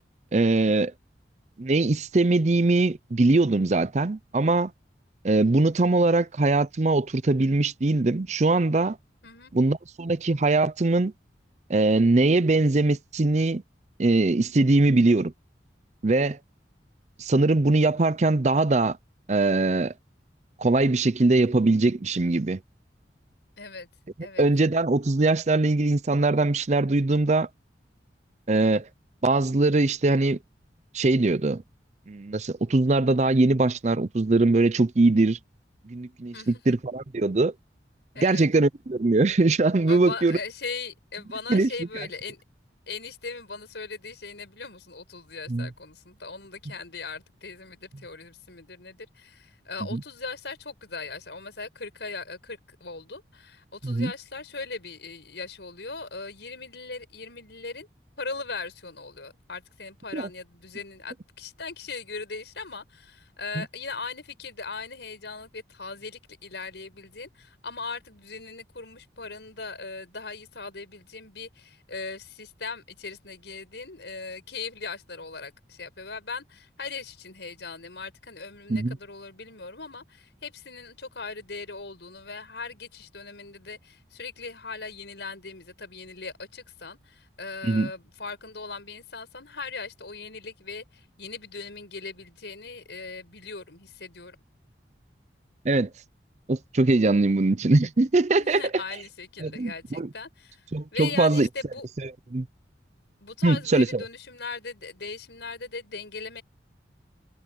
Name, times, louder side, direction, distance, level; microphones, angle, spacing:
voice 1, 0.3-0.9 1.6-4.7 5.2-9.0 9.5-11.1 11.7-13.6 14.0-15.3 16.0-16.4 17.2-19.0 19.3-19.9 20.6-22.6 24.4-27.5 28.5-28.9 29.2-30.4 30.9-31.6 32.1-35.4 35.9-36.3 36.7-37.5 38.2-40.4 41.5-41.7 45.5-45.7 49.9-50.0 53.8-54.1 60.1-60.3 63.6-63.7 78.7-79.0 87.6-87.9 95.7-95.9 96.5-98.6 99.4-100.1 100.7-101.5 102.3-102.4 103.4-103.9, right 2 dB, 40° right, 0.5 m, -22 dB
voice 2, 9.2-9.5 23.6-23.9 24.2-24.5 36.3-36.6 38.1-38.5 39.9-42.4 42.9-57.9 58.2-94.4 98.4-100.7 100.9-101.9 103.2-106.4, left 4 dB, 75° left, 5.2 m, -39 dB
head